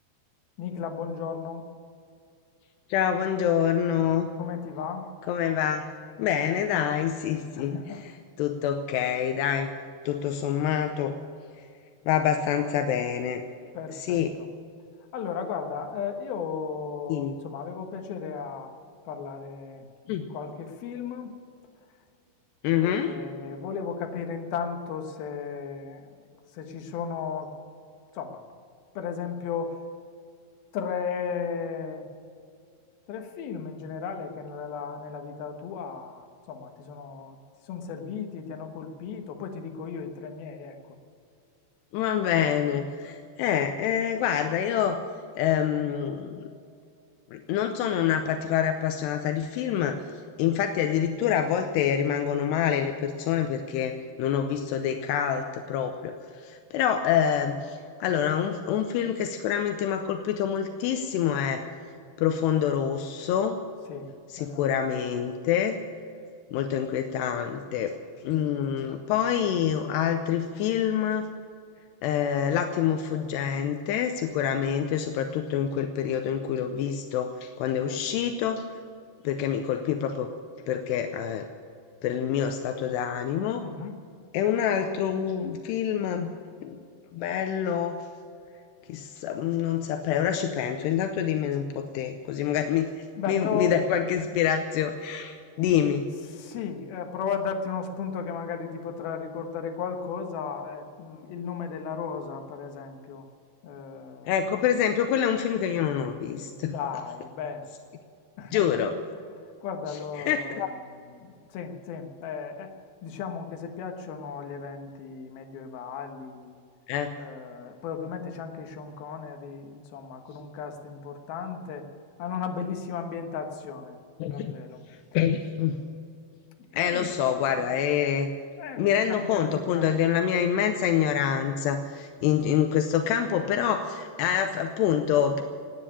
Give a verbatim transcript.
Nicla, buongiorno, Ciao, come ti buongiorno. va? Come va? Bene, dai, sì, sì. Tutto ok, dai. Tutto sommato va abbastanza bene. Perfetto. Sì, Allora, guarda, eh, io dimmi. insomma avevo piacere a parlare di Mm. qualche film Mhm. e volevo capire intanto se, se ci sono, insomma, per esempio, tre, tre film in generale che nella, nella vita tua, insomma, ti sono, ti sono serviti, ti hanno colpito, poi ti dico io i tre miei, ecco. Va bene. Eh, eh, guarda, io ehm, non sono una particolare appassionata di film, infatti addirittura a volte rimangono male le persone perché non ho visto dei cult proprio. Però, eh, allora, un, un film che sicuramente mi ha colpito moltissimo è Profondo Rosso, Sì, esatto. sicuramente, molto inquietante. Mm, poi altri film. Eh, L'attimo fuggente, sicuramente, soprattutto in quel periodo in cui l'ho visto quando è uscito, perché mi colpì proprio perché, eh, per il mio stato d'animo. Mhm. E un altro film bello, chissà, non saprei, ora ci penso, intanto dimmene un po' te, così magari mi, Beh, mi- mi dai qualche provo, ispirazione. Dimmi. sì, eh, provo a darti uno spunto che magari ti potrà ricordare qualcosa. eh, Il nome della rosa, per esempio. Eh, Ecco, per esempio, quello è un film che io non ho visto. Dai, beh. Sì, giuro. Guarda, lo... sì, sì, eh, eh, diciamo che se piacciono gli eventi medievali, Eh, eh, poi ovviamente c'è anche Sean Connery, insomma, con un cast importante, hanno una bellissima ambientazione, davvero. eh, lo so, guarda, eh, Eh, mi rendo diciamo conto appunto che... della mia immensa ignoranza in, in questo campo, però eh, appunto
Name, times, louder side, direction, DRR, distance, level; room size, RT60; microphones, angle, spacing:
voice 1, 0.6-1.7 4.4-5.1 7.6-8.0 13.7-14.5 15.1-18.7 19.0-21.4 22.8-26.1 26.5-27.5 28.1-28.4 28.9-29.8 30.7-32.1 33.1-37.4 37.6-41.0 63.9-64.7 77.8-78.0 83.6-84.0 93.2-93.8 96.3-103.3 103.6-104.4 105.7-105.8 106.5-107.7 108.4-108.9 109.6-112.7 113.0-116.6 117.2-121.9 122.2-124.0 124.2-124.8 126.7-127.2 127.6-127.7 128.6-130.0, left 6 dB, 65° left, 5 dB, 2.7 m, -35 dB
voice 2, 2.9-4.3 5.3-5.8 6.2-8.1 8.4-9.7 10.1-11.2 12.1-13.4 13.9-14.3 17.1-17.4 20.1-20.3 22.6-23.1 41.9-45.0 45.4-46.5 47.3-50.0 50.4-61.6 62.2-63.6 64.3-65.8 66.5-67.9 68.2-71.3 72.0-78.7 79.2-80.3 80.7-81.5 82.0-83.6 84.3-86.3 86.6-86.8 87.1-88.0 88.9-96.1 104.3-106.7 108.5-108.9 110.2-110.7 116.9-117.1 124.2-124.5 125.1-125.8 126.7-128.3 128.8-135.4, left 9 dB, 80° left, 6 dB, 2.5 m, -26 dB
17.5 x 9.4 x 8.6 m, 2.4 s
omnidirectional pair, 5.5 m